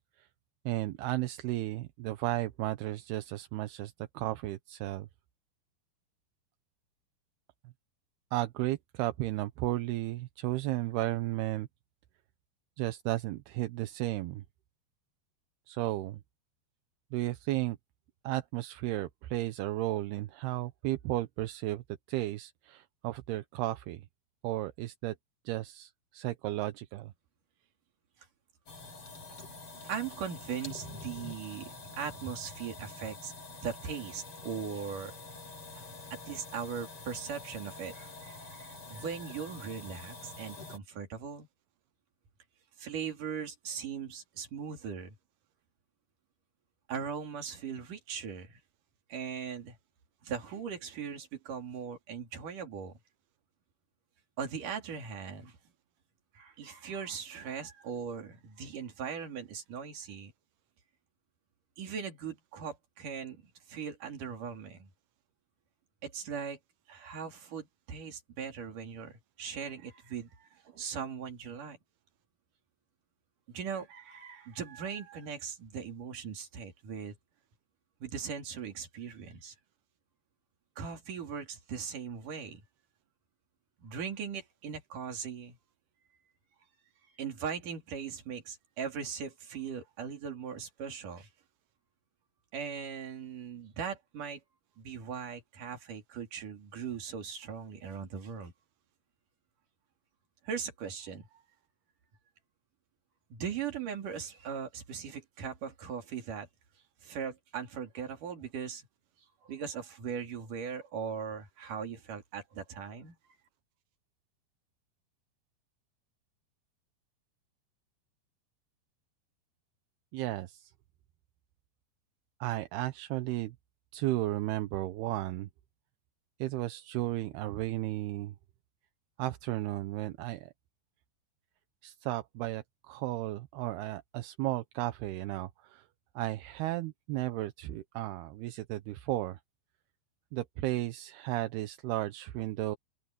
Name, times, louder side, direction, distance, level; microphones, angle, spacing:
voice 1, 0.7-5.1 8.3-11.7 12.8-14.4 15.7-16.2 17.1-17.8 18.2-21.8 22.1-24.0 24.4-25.2 25.5-27.1 120.1-120.7 122.4-123.5 123.9-125.5 126.4-128.3 129.2-130.5 131.8-135.8 136.2-139.4 140.3-142.8, right 16 dB, 80° right, 2.8 m, -34 dB
sound 1, 28.7-40.8, left 3 dB, 35° left, 4.5 m, -47 dB
voice 2, 29.8-33.3 33.6-35.1 35.7-41.5 42.8-45.2 46.9-48.6 49.1-49.8 50.2-53.0 54.4-55.6 56.3-60.3 61.8-64.9 66.0-66.6 66.9-71.8 73.5-77.2 78.0-79.5 80.8-82.6 83.8-85.6 87.2-91.3 92.5-94.4 94.8-98.5 100.4-101.4 103.3-106.5 107.0-108.9 109.4-113.2, right 7 dB, 55° right, 4.4 m, -39 dB
omnidirectional pair, 4.7 m